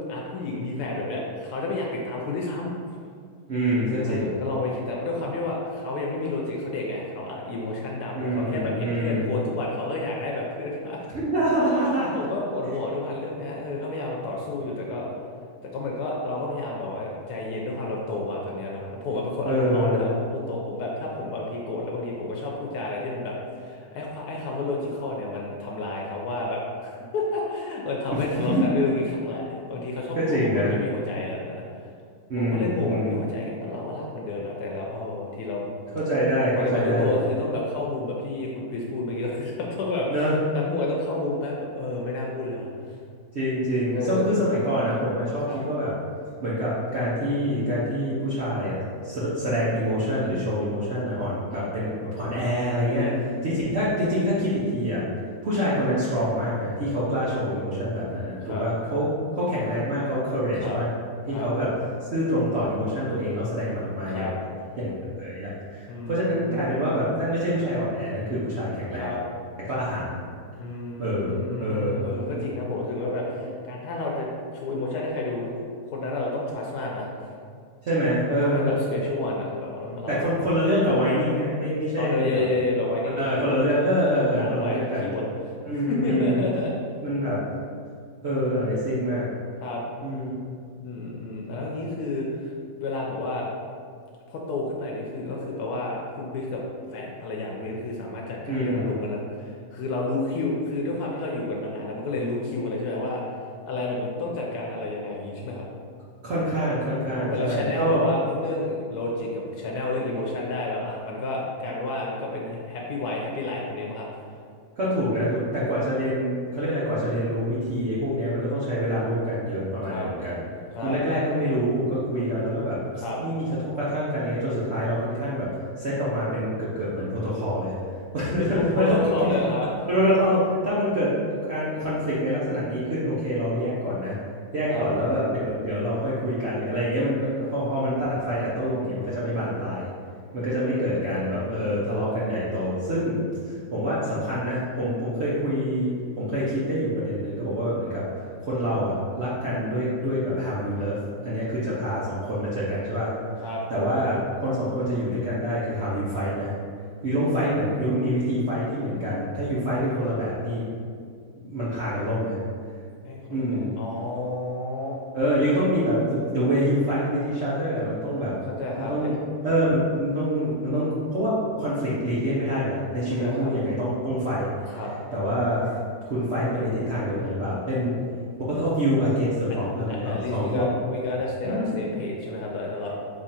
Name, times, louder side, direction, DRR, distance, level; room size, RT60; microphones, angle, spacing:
voice 1, 0.1-2.8 4.0-11.0 12.1-15.1 15.6-31.9 32.4-35.7 36.5-42.9 43.9-44.4 45.5-45.6 51.5-51.7 52.8-53.1 58.4-58.7 60.6-60.8 61.3-61.5 64.1-64.3 65.9-67.0 69.0-69.2 70.6-74.3 74.5-75.5 75.9-77.1 78.3-80.6 82.0-83.5 84.4-86.7 89.6-89.8 90.8-92.5 92.8-93.5 94.3-96.6 96.9-103.2 103.7-105.6 107.2-114.1 119.9-120.1 120.7-120.9 123.0-123.2 128.3-128.5 128.8-129.7 134.7-134.8 140.3-142.0 153.4-153.6 163.1-165.0 168.5-169.1 173.1-173.5 174.7-174.9 177.7-178.0 178.3-178.4 179.5-179.6 179.9-182.9, left 2 dB, 85° left, -2 dB, 1.1 m, -30 dB
voice 2, 3.5-4.3 8.1-9.3 11.1-12.2 19.5-20.0 28.4-28.6 30.2-30.7 32.3-33.2 35.9-37.2 40.1-40.4 43.3-45.9 46.4-53.1 53.4-55.0 55.4-59.1 59.4-60.9 61.3-61.7 62.1-64.3 64.8-64.9 65.2-69.1 69.7-70.2 71.0-72.4 77.8-78.8 80.1-82.4 83.2-85.1 85.7-86.4 87.0-87.4 88.2-89.2 90.0-90.3 98.5-98.9 106.2-108.0 114.8-120.4 120.8-122.8 123.2-125.5 125.8-127.7 128.1-129.0 129.9-131.1 131.5-134.1 134.5-139.9 140.3-143.2 143.5-148.0 148.4-153.1 153.7-156.5 157.0-160.6 161.4-162.4 163.3-163.7 165.1-168.3 168.7-174.5 175.1-175.6 176.1-177.9 178.5-180.7 181.4-181.8, equal, 55° right, -8 dB, 0.8 m, -26 dB
3.6 x 3.1 x 4.2 m, 2.2 s
omnidirectional pair, 1.6 m